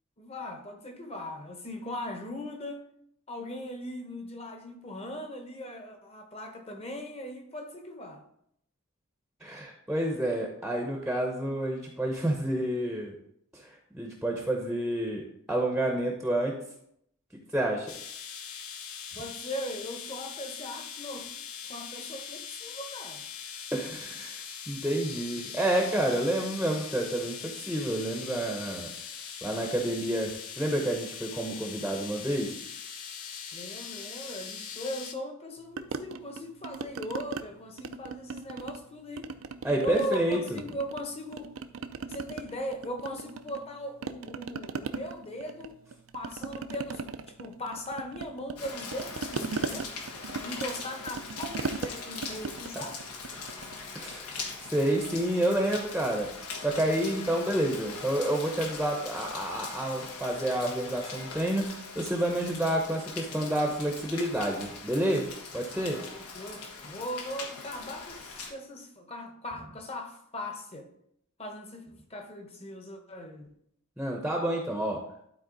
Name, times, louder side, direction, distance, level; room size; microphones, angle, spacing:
voice 1, 0.2-2.9 3.3-8.2 19.1-21.3 21.6-23.2 33.5-39.3 39.8-41.5 42.1-45.8 46.1-50.1 50.4-53.0 66.1-70.9 71.4-73.5, equal, 25° left, 1.0 m, -39 dB
voice 2, 9.4-13.1 13.5-16.5 17.5-17.9 23.7-28.9 29.4-32.5 39.6-40.4 52.7-52.8 53.9-54.4 54.7-56.3 56.6-61.7 61.9-65.2 65.5-66.0 74.0-75.0, right 1 dB, 5° right, 0.8 m, -29 dB
sound 1, 17.9-35.1, left 7 dB, 65° left, 0.8 m, -41 dB
sound 2, 35.8-37.4 37.8-38.9 39.2-41.0 41.3-43.7 44.0-53.8, right 4 dB, 65° right, 0.5 m, -38 dB
Rain, 48.6-68.5, left 4 dB, 90° left, 1.4 m, -41 dB
11.5 x 4.3 x 3.9 m
head